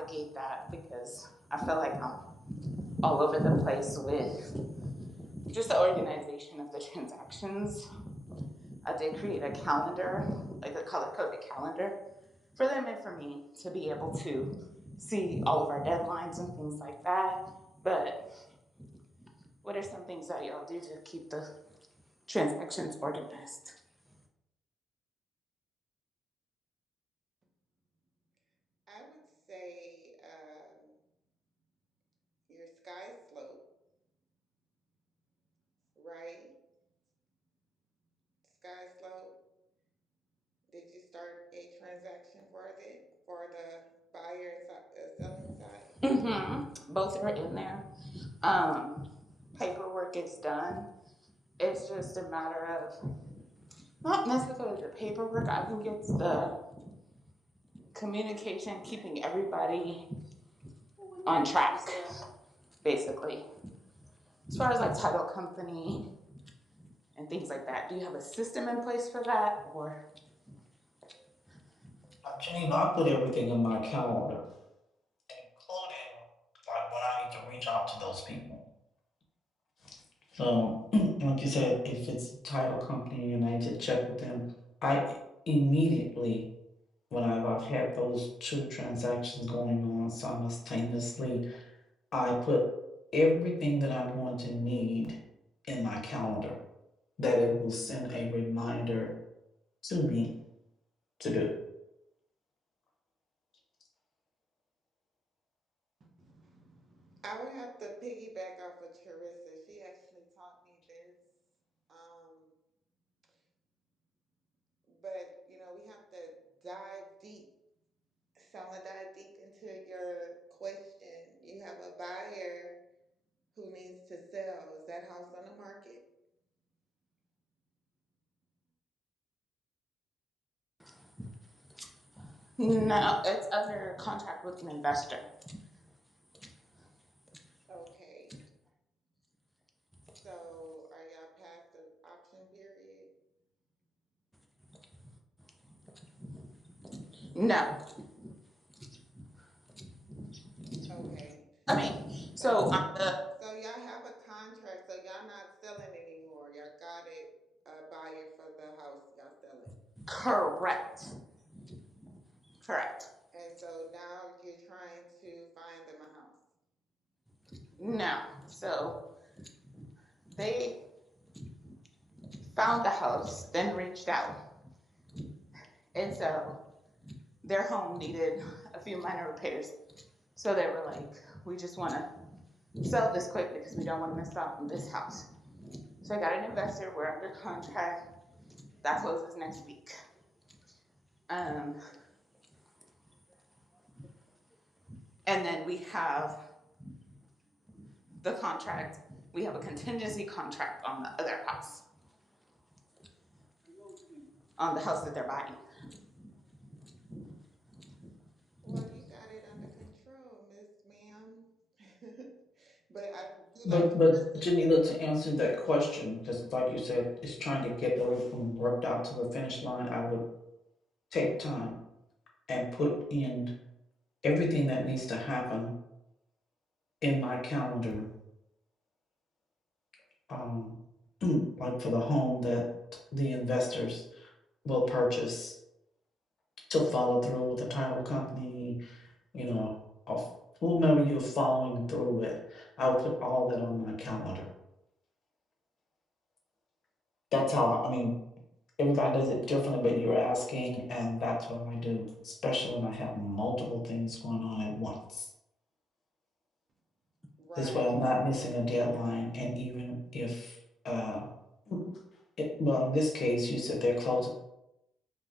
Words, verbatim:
navigate that because I feel like I'm all over the place with just the organization of the transactions. I did create a calendar, like a color-coded calendar for them and for me to be able to see all of our deadlines and things like that. But what are some things that y'all do to keep the transactions organized? I would say uh, your sky slope, right? Sky slope. Did you start a transaction for it for the buyer and uh, selling side? Mm-hmm. Both are in there. Um, paperwork is done. It's just a matter of not necessarily the paperwork. I think it's the communication, keeping everybody on track, basically. As far as like title company and things like that, do you have a system in place for that, or? Janine, I put everything in my calendar, including like when I need to reach out to those people. So, like you said, if it's a title company and I need to check with them, I immediately, when I've had those two transactions going on simultaneously, I put everything that I'm going to need in my calendar, that it will send a reminder to me to do. I would have to piggyback off of Charissa. She actually taught me this. Um, but, you know, we have to dive deep. So I'm going to dive deep into your question. You have a buyer who needs to sell. Is that house on the market? No, it's under contract with an investor. Okay. So are y'all past the option period? No. Okay. I mean, so on the So y'all have a contract, so y'all not selling anymore. Y'all got it, a buyer for the house y'all selling. correct, correct. And so now you're trying to find them a house. No, so they found the house, then reached out, and so their home needed a few minor repairs. So they were like, we just want to sell this quick because we don't want to miss out on this house. So I got an investor, we're under contract, that closes next week. Um, and then we have the contract, we have a contingency contract on the other house, on the house that they're buying. Well, you got it under control, Miss Ma'am. But I But, but Janila, to answer that question, because like you said, it's trying to get everything worked out to the finish line, I would take time and put in everything that needs to happen in my calendar. Um, like for the home that the investors will purchase, to follow through with the title company, you know, of whomever you're following through with. I'll put all that on my calendar. That's how, I mean, everybody does it differently, but you're asking, and that's what I do, especially when I have multiple things going on at once. This way I'm not missing a deadline, and even if, uh, it, well, in this case, you said they're closing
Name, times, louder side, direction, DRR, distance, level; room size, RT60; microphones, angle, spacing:
voice 1, 0.0-11.9 12.6-17.4 17.8-18.4 19.6-21.5 22.3-23.6 46.0-49.1 49.5-50.9 51.6-53.4 54.0-56.6 56.8-57.0 57.7-60.2 61.0-62.3 62.8-63.4 64.4-66.1 66.8-66.9 67.2-70.0 70.5-70.6 72.1-72.2 130.8-131.3 131.8-131.9 132.2-132.3 132.6-135.6 146.2-148.3 148.8-148.9 149.2-149.3 149.8-151.2 151.7-153.1 160.0-161.2 161.5-161.8 162.0-162.2 162.7-163.1 167.5-168.9 169.4-169.9 170.3-170.7 171.4-171.8 172.2-174.4 175.1-175.7 175.9-176.6 177.0-177.2 177.4-179.7 180.4-182.0 182.3-182.4 182.7-188.0 188.5-188.6 188.8-190.1 191.3-192.0 195.3-196.3 196.8-196.9 197.7-198.9 199.3-201.8 203.7-204.3 204.6-206.3 206.7-206.8 207.1-207.4 207.8-208.1 208.7-209.0 209.5-209.7, equal, 5° right, 1 dB, 0.5 m, -34 dB
voice 2, 28.9-29.2 29.5-30.9 32.5-33.6 36.0-36.5 38.6-39.3 40.7-43.0 43.3-45.8 106.0-111.1 111.9-112.5 114.9-117.4 118.3-122.8 123.6-126.0 137.7-138.4 140.2-143.1 150.9-151.4 152.4-152.9 153.4-157.3 157.7-159.8 163.3-166.3 208.6-211.5 211.8-213.8 214.1-214.8 257.4-258.1, right 2 dB, 45° right, 2 dB, 0.6 m, -47 dB
voice 3, 72.2-74.4 75.7-76.2 76.7-78.5 80.3-84.4 84.8-85.1 85.5-86.4 87.1-91.7 92.1-92.6 93.1-95.2 95.7-96.5 97.2-99.1 99.8-100.3 101.2-101.5 213.6-220.2 221.1-221.8 222.5-223.5 224.2-225.7 227.0-228.0 230.3-230.7 231.2-232.6 233.1-234.3 234.6-235.5 236.7-239.7 240.1-240.2 240.6-244.5 247.3-248.1 248.8-255.3 257.6-260.6 260.8-261.3 261.7-261.8 262.4-264.3, left 1 dB, 60° left, 0 dB, 0.8 m, -30 dB
2.4 x 2.1 x 3.5 m, 0.85 s
cardioid pair, 90°, 0 cm